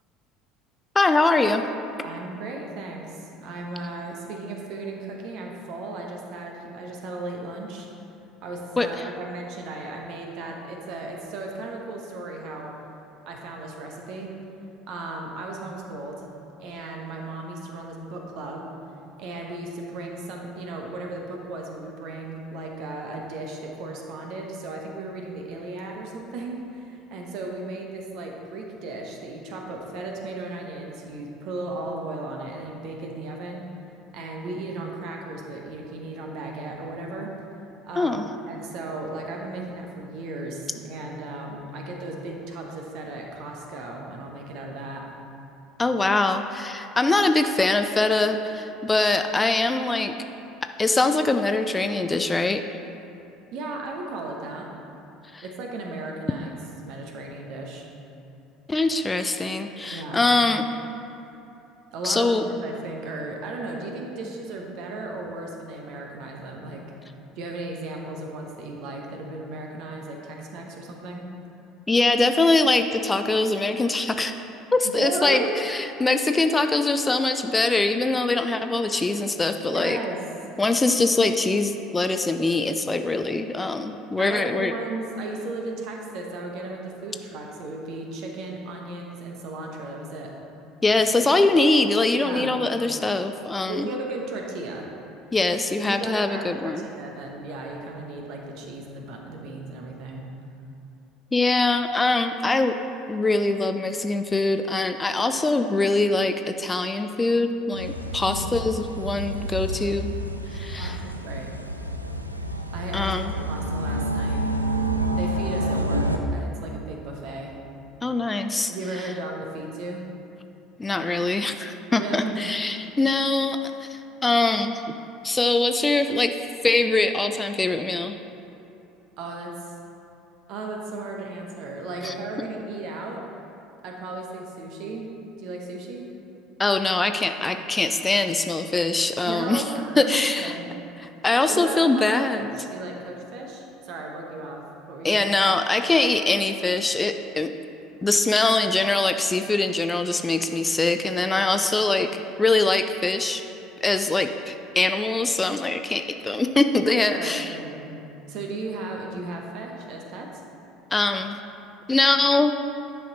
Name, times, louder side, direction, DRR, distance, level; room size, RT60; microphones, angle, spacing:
voice 1, 1.0-1.6 8.8-8.9 38.0-38.3 45.8-50.1 50.8-52.6 55.3-55.4 58.7-60.7 62.0-62.4 71.9-74.3 74.7-80.0 80.6-84.7 90.8-93.9 95.3-96.9 101.3-102.7 103.1-110.1 110.5-111.0 112.9-113.3 118.0-118.7 120.8-124.8 125.2-126.3 126.6-128.2 132.0-132.1 136.6-139.6 140.0-140.5 141.2-142.4 145.0-147.5 148.0-152.1 152.4-153.4 153.8-157.6 160.9-161.4 161.9-162.5, left 2 dB, 15° left, 7 dB, 0.4 m, -23 dB
voice 2, 2.0-7.9 8.4-12.7 13.3-14.4 14.9-16.2 16.6-18.7 19.2-33.7 34.1-37.4 37.8-45.0 53.5-54.7 55.4-56.5 56.8-57.9 59.9-60.3 61.9-66.8 67.3-71.3 74.8-75.5 79.7-80.2 84.2-90.3 92.2-92.5 93.7-94.9 95.8-100.3 108.3-108.5 110.8-111.5 112.7-114.4 115.2-117.5 118.7-120.1 121.9-122.4 129.2-129.8 130.5-133.2 133.8-135.1 135.4-136.1 139.2-140.7 141.5-145.4 157.0-160.3, right 2 dB, 50° right, 1 dB, 1.1 m, -35 dB
sound 1, 107.7-116.2, right 1 dB, 90° right, 0.4 m, -28 dB
10.0 x 5.8 x 4.0 m, 2.9 s
figure-of-eight pair, 65°, 0 cm